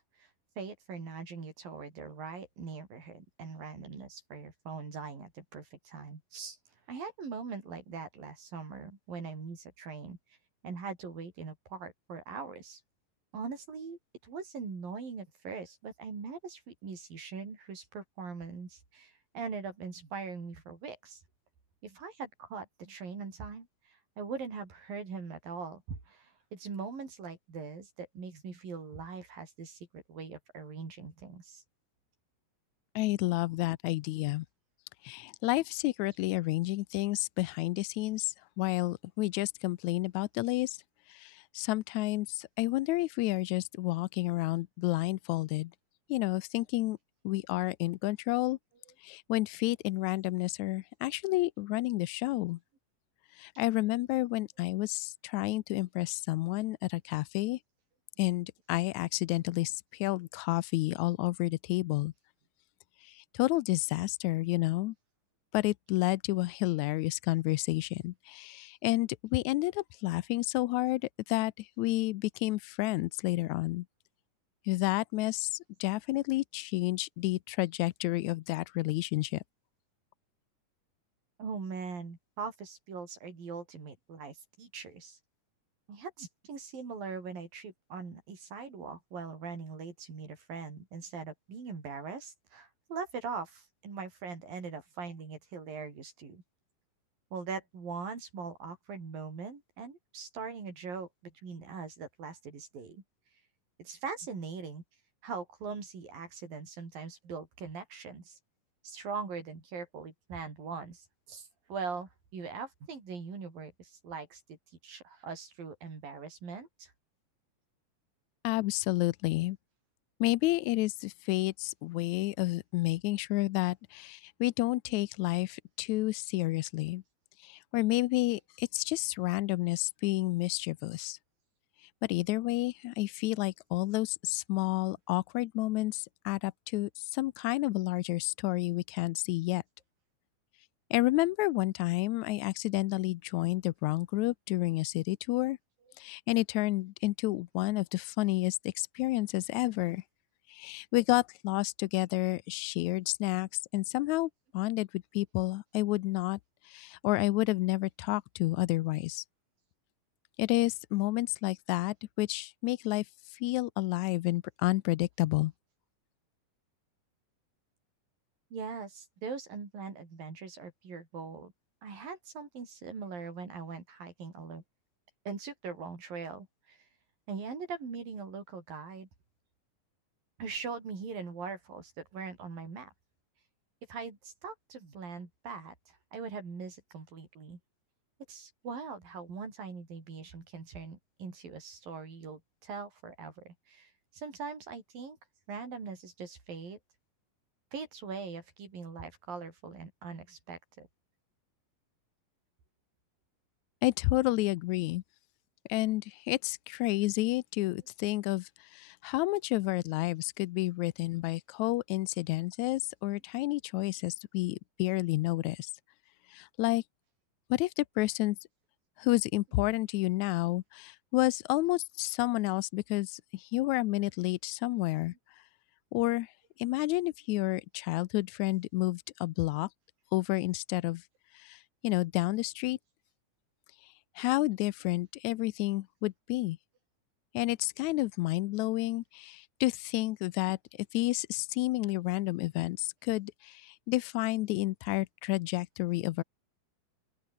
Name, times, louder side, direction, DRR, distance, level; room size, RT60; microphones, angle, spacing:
voice 1, 0.6-6.6 6.9-10.2 10.6-12.8 13.3-14.0 14.2-21.2 21.8-31.6 76.8-76.9 81.4-85.2 85.9-96.4 97.3-103.0 103.8-104.8 105.2-108.4 108.8-114.6 114.8-116.9 168.5-171.5 171.8-174.6 175.3-176.8 177.3-179.1 180.4-182.9 183.9-185.7 186.1-187.6 188.3-195.2 195.5-196.8 197.7-200.9 225.1-225.2, right 5 dB, 85° right, 7.1 m, -41 dB
voice 2, 32.9-34.4 35.0-40.8 41.1-45.7 46.1-47.0 47.2-48.6 49.0-52.6 53.3-57.6 58.2-62.1 63.0-64.9 65.5-71.0 71.3-73.8 74.7-79.4 118.4-119.6 120.2-127.0 127.4-131.2 132.0-139.6 140.9-145.6 146.0-150.0 150.5-156.4 156.6-159.2 160.4-165.5 203.8-205.0 205.7-215.7 216.3-216.8 217.5-218.4 219.0-225.1 225.9-226.3 226.6-229.7 230.1-231.0 231.3-232.8 234.2-236.6 237.3-246.2, left 19 dB, 80° left, 1.7 m, -30 dB
open air
omnidirectional pair, 3.9 m